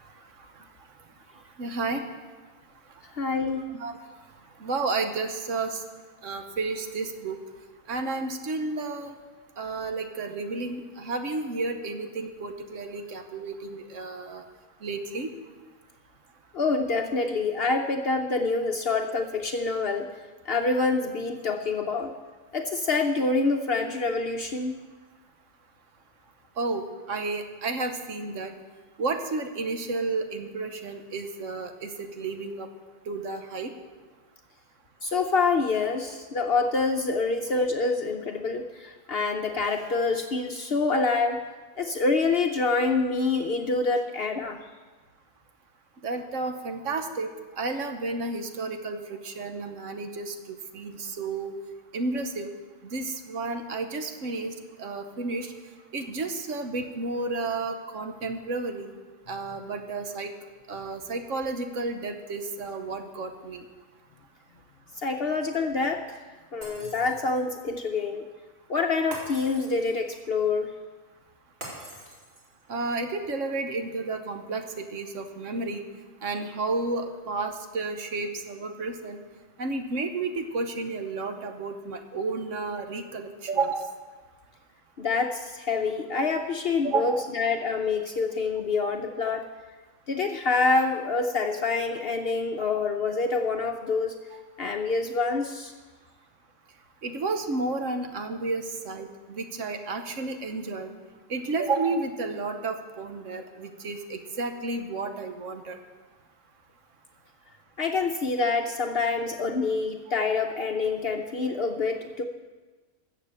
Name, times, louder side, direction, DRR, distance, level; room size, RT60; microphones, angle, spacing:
voice 1, 1.6-2.1 3.7-4.0 4.6-5.8 6.2-7.4 7.9-9.1 9.6-14.4 14.8-15.3 26.6-28.5 29.0-32.7 33.1-33.7 46.0-47.3 47.6-51.5 51.9-52.5 52.9-54.5 54.8-55.5 55.9-58.9 59.3-60.3 60.7-63.6 72.7-75.8 76.2-79.2 79.6-83.9 86.8-87.2 97.0-100.9 101.3-105.8, right 3 dB, 70° right, 7 dB, 1.3 m, -31 dB
voice 2, 3.2-3.6 16.5-20.1 20.5-22.1 22.5-24.7 35.0-41.4 41.8-44.6 65.0-66.0 66.5-68.2 68.7-70.7 85.0-89.5 90.1-94.1 94.6-95.7 107.8-112.2, left 3 dB, 55° left, 4 dB, 0.8 m, -26 dB
Shatter, 66.6-67.6 69.1-70.1 71.6-72.6, right 1 dB, 50° right, 2.9 m, -43 dB
14.5 x 7.5 x 6.6 m, 1.3 s
omnidirectional pair, 1.4 m